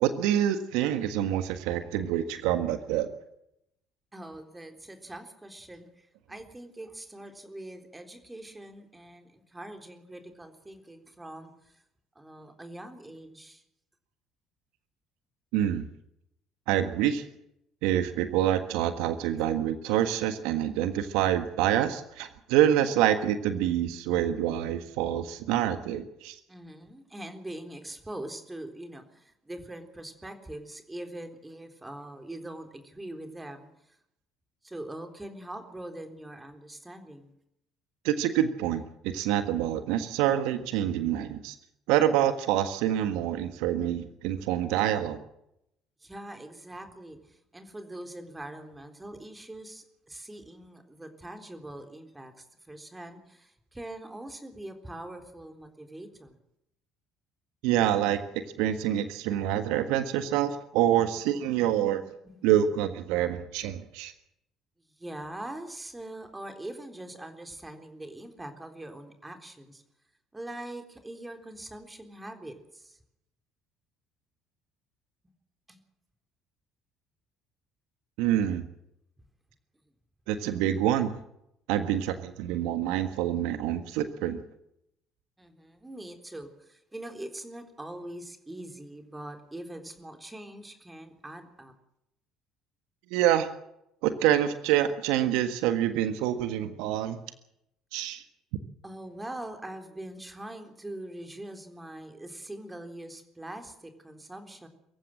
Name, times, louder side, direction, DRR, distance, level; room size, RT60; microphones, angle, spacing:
voice 1, 0.0-3.1 15.5-15.9 16.7-17.2 17.8-26.4 38.0-41.5 41.9-45.2 57.6-58.2 58.6-62.0 62.4-64.1 78.2-78.6 80.3-81.1 81.7-84.4 93.1-93.5 94.0-97.2 97.9-98.2, right 11 dB, 70° right, 10 dB, 1.5 m, -26 dB
voice 2, 4.1-11.8 12.2-13.6 26.5-34.0 34.6-37.3 46.0-56.4 62.3-62.4 65.0-69.8 70.3-73.0 75.7-75.8 85.4-91.7 98.8-104.7, right 1 dB, 15° right, 5 dB, 3.7 m, -43 dB
24.0 x 15.0 x 7.6 m, 0.79 s
hypercardioid pair, 60°, 0 cm